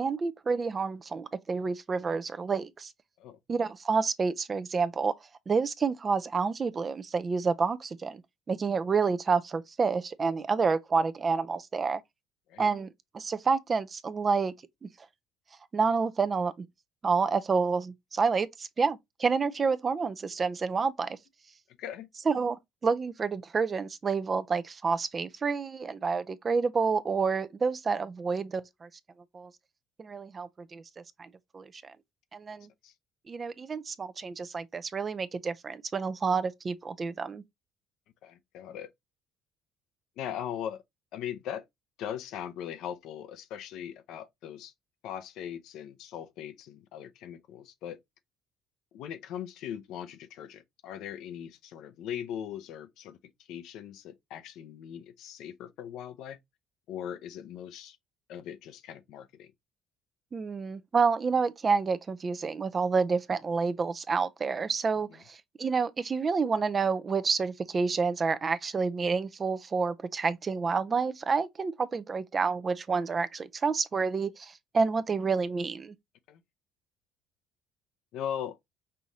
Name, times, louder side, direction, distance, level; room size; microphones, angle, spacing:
voice 1, 0.0-2.9 3.5-5.1 5.5-8.2 8.5-12.0 12.6-12.9 13.1-14.5 14.8-14.9 15.7-16.7 17.0-21.2 22.3-28.9 29.3-29.5 30.0-30.8 31.2-31.3 31.5-31.7 32.3-32.7 33.3-37.4 60.3-75.9, right 5 dB, 35° right, 0.5 m, -29 dB
voice 2, 21.8-22.1 32.8-32.9 38.2-38.9 40.2-40.8 41.1-41.6 42.0-44.7 45.0-48.0 48.9-53.2 53.5-56.4 56.9-58.0 58.3-59.5 65.1-65.2 76.3-76.4 78.1-78.6, left 9 dB, 75° left, 0.6 m, -39 dB
5.5 x 2.6 x 2.8 m
supercardioid pair, 85°, 0 cm